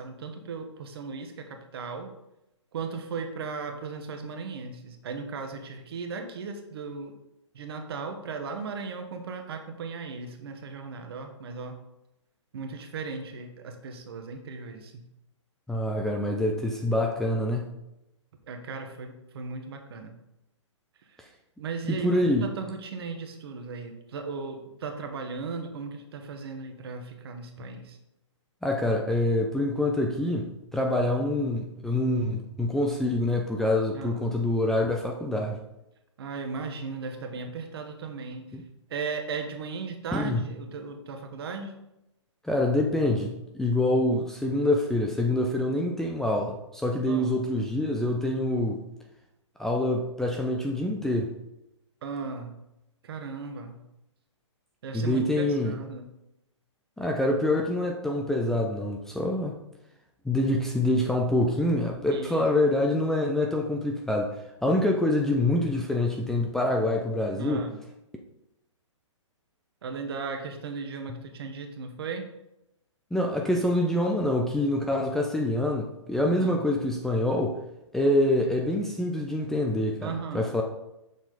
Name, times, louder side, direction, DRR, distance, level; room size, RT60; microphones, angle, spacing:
voice 1, 0.0-2.1 2.7-7.1 7.5-11.8 12.5-15.0 18.5-20.2 21.6-28.0 33.9-34.4 36.2-38.5 38.9-41.8 47.1-47.4 52.0-52.6 53.0-53.8 54.8-56.1 62.1-62.5 67.4-67.8 69.8-72.2 76.3-76.6 80.0-80.6, right 4 dB, 50° right, 5 dB, 1.3 m, -37 dB
voice 2, 15.7-17.8 21.9-22.5 28.6-35.6 38.5-38.6 40.1-40.5 42.4-48.8 49.6-51.4 54.9-55.8 57.0-59.6 60.2-67.7 73.1-77.6 77.9-80.6, left 1 dB, 5° left, 0 dB, 0.5 m, -26 dB
6.8 x 5.9 x 4.1 m, 0.88 s
figure-of-eight pair, 130°, 16 cm